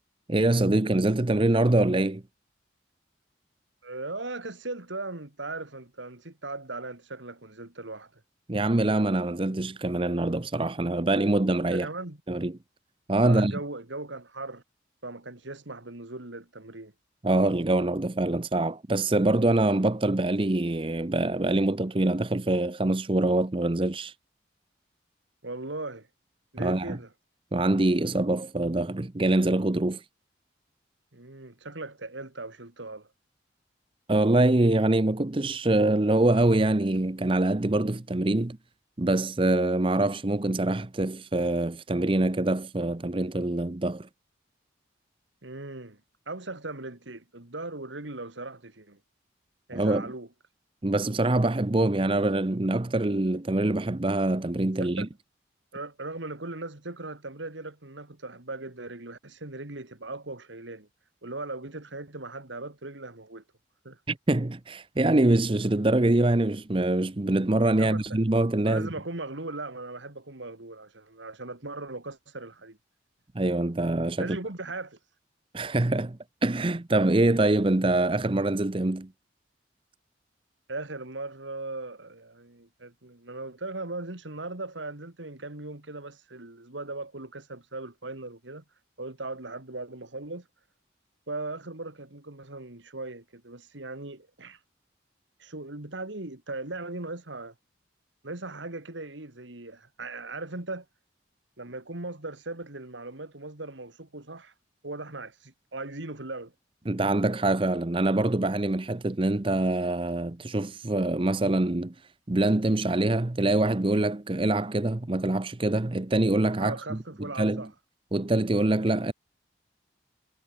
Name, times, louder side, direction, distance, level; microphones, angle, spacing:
voice 1, 0.3-2.2 8.5-11.9 12.3-12.6 13.1-13.5 17.2-24.1 26.6-27.0 27.5-30.0 34.1-38.6 39.0-44.1 49.7-50.1 50.8-55.1 64.1-68.9 73.3-74.4 75.5-79.1 106.9-111.9 112.3-117.6 118.1-119.1, right 2 dB, 25° right, 0.7 m, -24 dB
voice 2, 3.8-8.2 11.7-12.2 13.3-14.6 15.0-16.9 25.4-26.1 26.5-27.1 31.1-33.1 45.4-46.0 46.3-49.0 49.7-50.3 54.8-55.1 55.7-60.9 61.2-63.4 63.8-64.0 67.8-68.0 68.7-72.8 74.2-75.0 80.7-88.6 89.0-90.5 91.3-94.6 95.4-97.5 98.2-100.9 101.6-104.5 104.8-106.5 116.6-117.7, right 2 dB, 75° right, 2.5 m, -38 dB
head